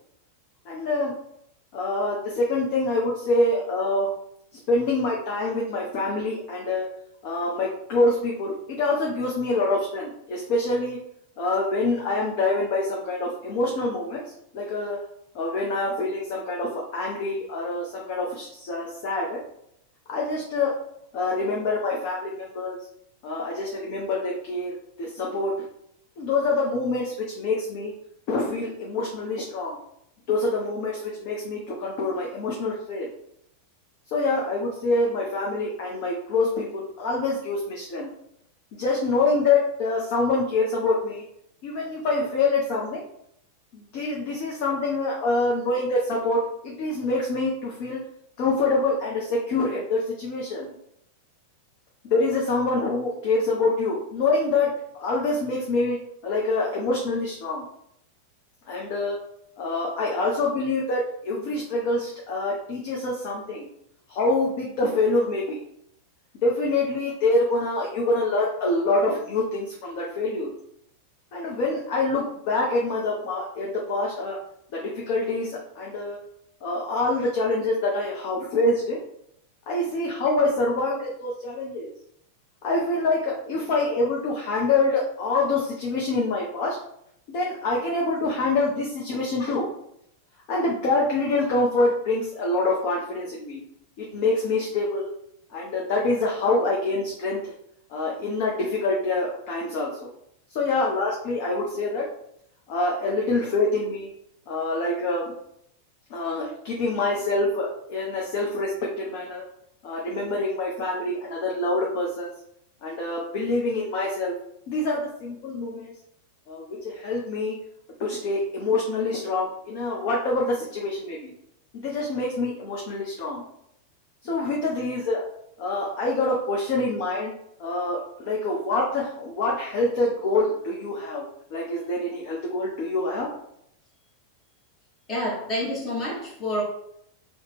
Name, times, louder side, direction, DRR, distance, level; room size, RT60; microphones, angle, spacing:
voice 1, 0.6-1.1 1.7-4.1 4.7-6.9 7.2-11.0 11.4-15.0 15.3-19.4 20.1-20.8 21.1-22.8 23.2-25.5 26.2-27.9 28.3-29.8 30.3-33.1 34.1-38.1 38.8-41.2 41.6-43.1 43.7-48.0 48.4-50.7 52.1-57.6 58.7-59.2 59.6-63.7 64.1-65.6 66.4-70.5 71.3-74.4 74.7-76.2 76.6-79.0 79.7-81.9 82.6-86.8 87.3-89.7 90.5-93.6 94.0-95.1 95.5-97.5 97.9-100.1 100.5-102.1 102.7-104.1 104.5-105.3 106.1-109.4 109.8-112.3 112.8-114.3 114.7-115.9 116.5-117.6 118.0-121.3 121.7-123.4 124.2-125.2 125.6-127.3 127.6-131.2 131.5-133.3, left 2 dB, 45° left, -2 dB, 0.5 m, -26 dB
voice 2, 135.1-136.6, equal, 25° left, -4 dB, 0.9 m, -28 dB
2.7 x 2.1 x 3.2 m, 0.74 s
figure-of-eight pair, 90°, 0 cm